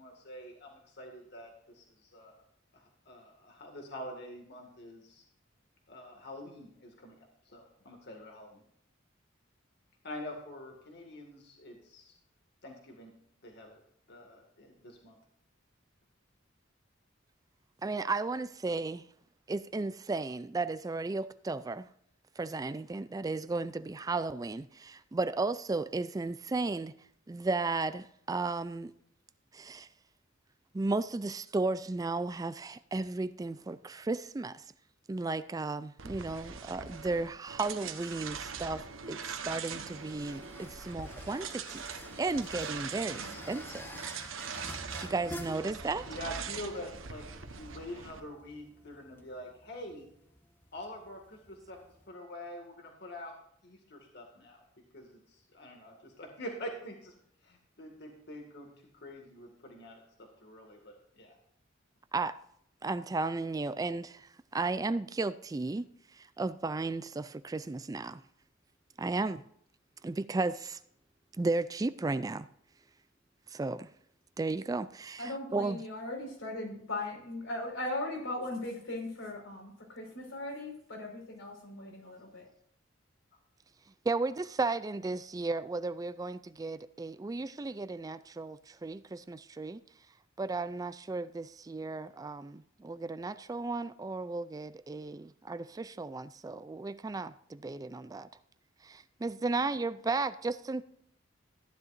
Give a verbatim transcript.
I want to say I'm excited that this is uh, uh, how this holiday month is. Uh, Halloween is coming up, so I'm excited about Halloween. And I know for Canadians, it's Thanksgiving. They have it uh, this month. I mean, I want to say it's insane that it's already October for anything that is going to be Halloween, but also it's insane that um, most of the stores now have everything for Christmas. Like, uh, you know, uh, their Halloween stuff, it's starting to be in small quantities and getting very expensive. You guys notice that? Yeah, I feel that, like, if you wait another week, they're going to be like, hey, all of our Christmas stuff is put away. We're going to put out Easter stuff now because it's, I don't know, just I feel like they just, they, they, they go too crazy with putting out stuff too early, but yeah. I, I'm telling you, and I am guilty of buying stuff for Christmas now. I am, because they're cheap right now. So there you go. I don't blame well, you. I already started buying. I, I already bought one big thing for um for Christmas already, but everything else I'm waiting a little bit. Yeah, we're deciding this year whether we're going to get a. We usually get a natural tree, Christmas tree. But I'm not sure if this year um, we'll get a natural one or we'll get a artificial one. So we're kind of debating on that. Miz Dana, you're back just in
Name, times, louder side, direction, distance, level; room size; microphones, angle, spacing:
voice 1, 0.0-2.4 2.7-5.2 5.9-8.6 10.0-12.1 12.6-13.1 13.4-13.8 14.1-15.2 46.1-50.1 50.7-51.8 52.1-53.3 53.6-54.6 54.9-57.1 57.4-58.7 58.9-61.4, left 1 dB, 55° left, 2.0 m, -46 dB
voice 2, 17.8-19.1 19.5-21.9 22.4-26.9 27.3-28.9 29.5-29.9 30.7-34.6 35.1-41.8 42.2-43.9 45.0-46.1 62.1-62.4 62.8-68.2 69.0-69.4 70.0-70.8 71.4-72.5 73.5-73.9 74.4-75.8 84.1-89.8 90.4-98.3 98.8-100.8, right 3 dB, 20° right, 0.3 m, -34 dB
sound 1, 36.0-48.2, right 6 dB, 90° right, 1.1 m, -42 dB
sound 2, 38.7-52.1, equal, 10° left, 1.1 m, -50 dB
voice 3, 75.2-82.5, left 2 dB, 85° left, 5.0 m, -38 dB
14.5 x 10.5 x 2.6 m
head